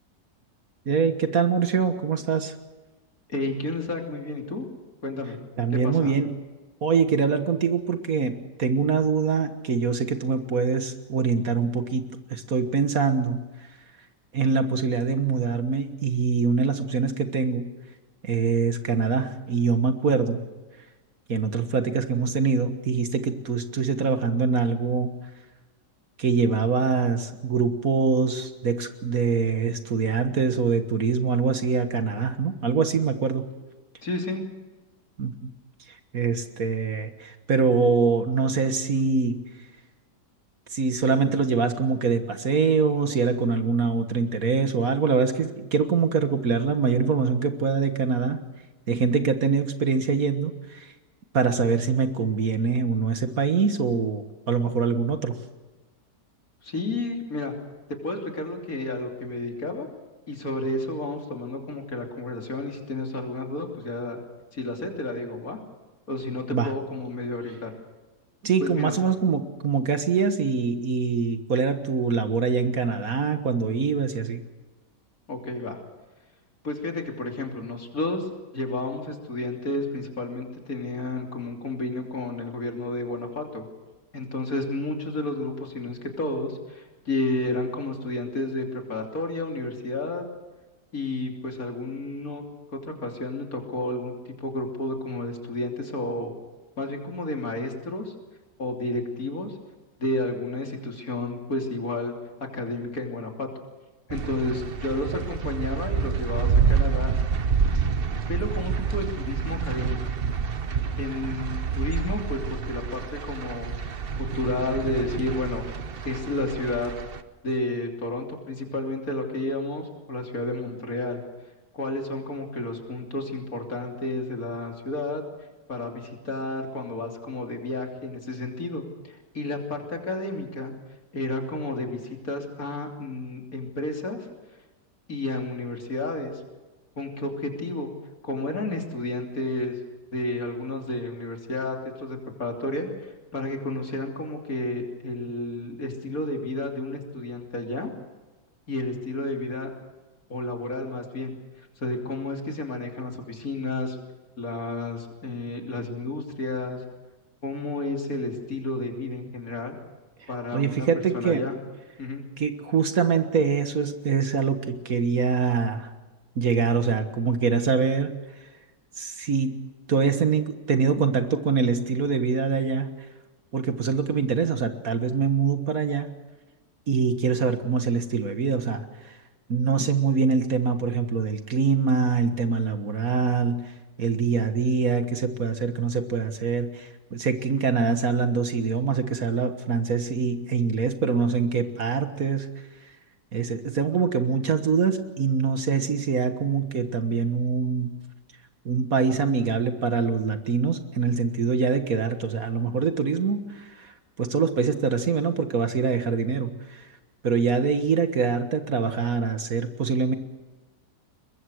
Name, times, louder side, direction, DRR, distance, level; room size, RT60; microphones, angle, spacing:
voice 1, 0.9-2.5 5.6-6.3 6.8-13.4 14.3-17.7 18.2-20.4 21.3-25.1 26.2-33.5 35.2-35.3 36.1-39.4 40.7-48.4 48.9-50.9 51.3-55.3 66.5-66.7 68.4-74.4 160.5-161.4 162.4-165.9 166.4-168.1 169.0-169.5 169.9-172.9 173.5-176.1 176.9-179.1 179.5-192.5 193.3-197.9 198.7-206.9 207.2-210.1, right 5 dB, 60° right, 8 dB, 1.8 m, -24 dB
voice 2, 3.3-4.7 5.0-5.4 5.8-6.1 34.0-34.4 56.6-57.5 57.9-59.9 60.3-64.2 64.5-65.6 66.1-67.7 68.6-68.9 75.3-75.8 76.6-78.3 78.5-83.7 84.1-90.2 90.9-92.4 92.7-94.1 94.4-96.3 96.8-98.1 98.6-99.6 100.0-102.1 102.5-103.5 104.1-107.1 108.3-110.1 111.0-113.7 114.2-115.6 116.0-116.9 117.4-121.2 121.7-125.2 125.7-130.7 131.1-134.3 135.1-136.4 137.0-137.9 138.2-139.8 140.1-147.9 148.7-149.7 150.3-151.4 151.8-154.0 154.4-156.8 157.4-159.8 160.3-160.9 161.1-161.6 162.0-162.2, left 2 dB, 55° left, 2 dB, 3.5 m, -31 dB
sound 1, 104.1-117.2, right 6 dB, 40° right, 0.9 m, -27 dB
22.5 x 21.5 x 6.4 m, 1.2 s
omnidirectional pair, 1.8 m